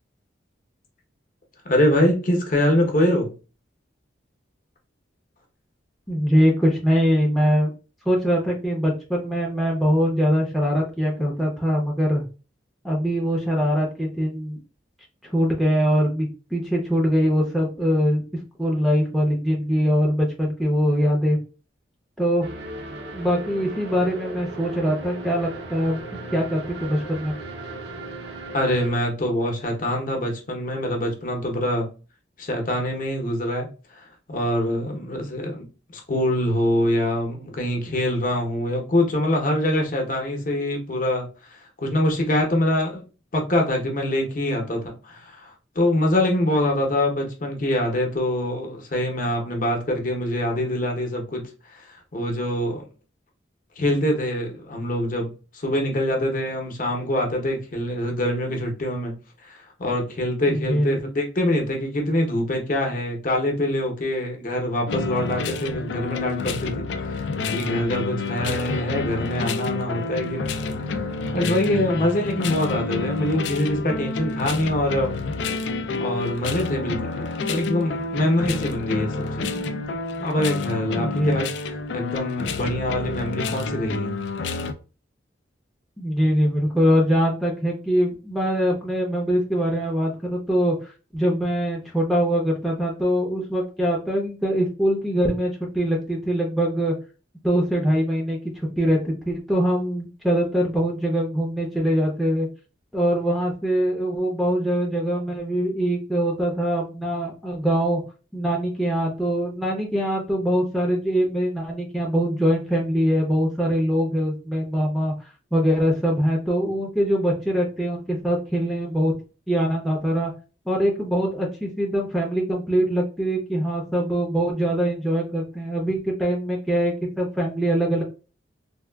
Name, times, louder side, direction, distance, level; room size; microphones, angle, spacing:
voice 1, 1.6-3.3 28.5-31.9 32.4-35.6 35.9-43.0 43.3-51.4 51.7-52.9 53.8-59.2 59.4-70.6 70.9-71.0 71.3-75.1 76.0-79.7 80.2-81.5 81.9-84.2, left 1 dB, 45° left, 0.8 m, -24 dB
voice 2, 6.1-7.7 8.1-12.2 12.8-14.6 15.2-18.2 18.6-21.4 22.2-22.5 23.1-26.0 26.3-27.3 60.5-61.0 81.0-81.4 86.0-90.7 91.1-96.9 97.4-102.5 102.9-108.0 108.3-115.1 115.5-119.1 119.5-120.3 120.7-128.0, equal, ahead, 0.5 m, -23 dB
sound 1, 22.4-28.9, right 2 dB, 60° right, 0.6 m, -37 dB
sound 2, 64.9-84.7, left 4 dB, 70° left, 0.4 m, -29 dB
3.4 x 2.3 x 2.2 m
head